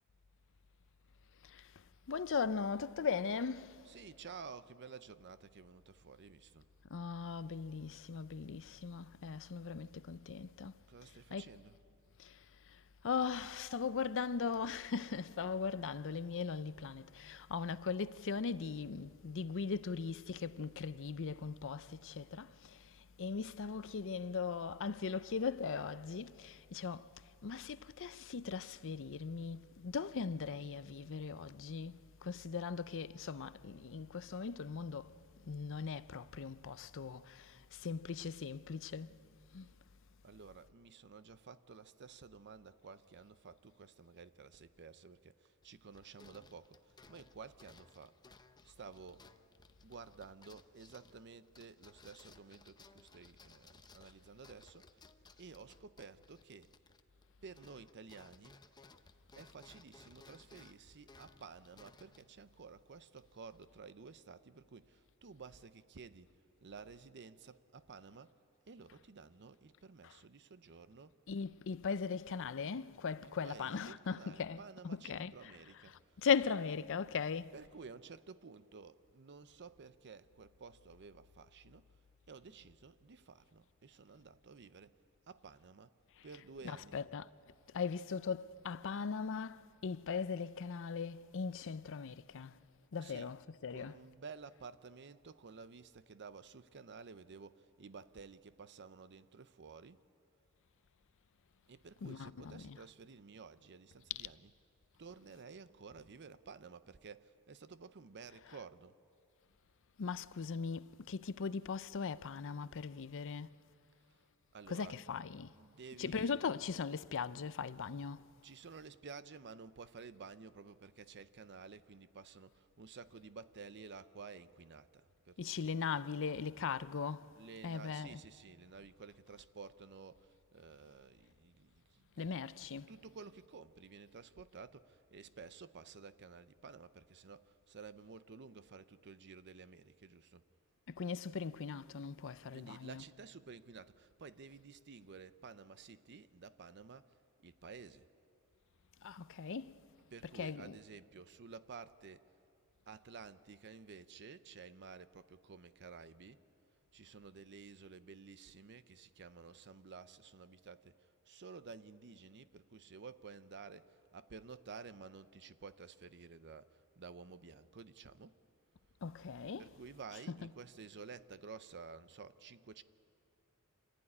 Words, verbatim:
Buongiorno, tutto bene? Sì, ciao, che bella giornata che è venuta fuori, hai visto? Ah, bellissima, bellissima. Eh, sono veramente contenta. Cosa stai Hai- facendo? Oh, stavo guardando, stavo guardando le mie Lonely Planet. Ho una collezione di, di guide turistiche incredibile con posti, eccetera. E mi stavo chiedendo, anzi lo chiedo a te oggi, dicevo, ma se potessi trasferirmi, dove andrei a vivere oggi? Considerando che, insomma, in questo momento il mondo non è proprio un posto semplice semplice. Allora, mi sono già fatto la stessa domanda qualche anno fa, tu questa magari te la sei persa perché ci conosciamo da poco, ma io qualche anno fa stavo guardando esattamente lo stesso argomento che tu stai eh, analizzando adesso e ho scoperto che per noi italiani è facilissimo trasferirsi a Panama perché c'è ancora questo accordo tra i due stati per cui tu basta che chiedi la residenza a Panama e loro ti danno il permesso di soggiorno. Il, il paese del canale? Quel- quella Paese del Panama? canale, Ok, Panama ok. Centro America. Centro America, ok. Per cui a un certo punto non so perché quel posto aveva fascino e ho deciso di farlo e sono andato a vivere a Panama per due No, anni. aspetta, hai vissuto a Panama, il paese del canale, in Centro America? Sì, Davvero? Sul con serio? un bel appartamento con la vista che dava sul canale, vedevo i battelli che passavano dentro e fuori e per cui se Mamma potessi mia. trasferirmi oggi a distanza di anni, tornerei ancora a vivere a Panama perché è stato proprio un bel ricordo. Ma scusami, che tipo di posto è Panama per vivere? Cos'è Allora, che fai? Cioè, prima di devi tutto ci sono le spiagge, fai il bagno. Ci sono le spiagge, ma non puoi fare il bagno proprio perché c'è il canale, quindi passano un sacco di battelli e l'acqua è inquinata. Per Dici le cui navi, le, le cargo? le Eh navi, sì, beh, sì, sì, le navi, quelle che trasportano eh, le i- merci. tutto quello che compri viene trasportato e spesso passa dal canale di Panama, perché sennò sarebbe molto lungo fare tutto il giro delle Americhe, giusto? E quindi è super inquinato, non puoi fare il Quindi la bagno. città è super inquinata. Poi devi distinguere Panama City da Panama il paese. Ah, ok. Per cui, ad Perché... esempio, sulla parte atlantica invece c'è il mare proprio come Caraibi, ci sono delle isole bellissime che si chiamano San Blas, sono abitate solo dagli indigeni, per cui se vuoi puoi andare a pernottare, ma non ti ci puoi trasferire da, da uomo bianco, diciamo. Ok. Per cui vai in questa isoletta grossa, non so, cinque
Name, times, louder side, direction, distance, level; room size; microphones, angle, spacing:
voice 1, 1.4-3.9 6.9-11.6 12.2-35.2 35.4-39.2 39.5-39.7 70.0-70.2 71.3-77.6 86.2-87.3 87.7-92.6 92.9-94.0 102.0-102.8 104.1-104.3 108.3-108.6 110.0-113.5 114.7-115.5 115.9-118.3 125.4-127.3 127.6-128.2 132.2-132.9 140.9-143.1 149.0-149.8 150.2-150.8 169.0-169.8 170.1-170.5, left 5 dB, 60° left, 0.5 m, -39 dB
voice 2, 3.8-6.7 10.9-11.8 40.2-48.2 48.6-49.3 49.8-55.0 55.4-56.7 57.4-58.6 59.3-66.3 66.6-68.4 68.7-71.1 73.2-76.2 77.5-82.0 82.3-85.0 85.3-85.9 86.2-87.0 93.0-93.3 93.7-100.0 101.7-104.5 105.0-109.0 114.1-114.2 114.5-115.0 115.5-116.3 118.4-125.8 127.3-132.2 132.9-140.4 142.5-148.1 150.1-152.2 152.9-156.4 156.9-168.4 169.6-172.8, right 5 dB, 50° right, 0.6 m, -53 dB
sound 1, 45.6-57.3 57.5-63.7, left 3 dB, 20° left, 0.7 m, -62 dB
26.0 x 15.5 x 9.8 m
head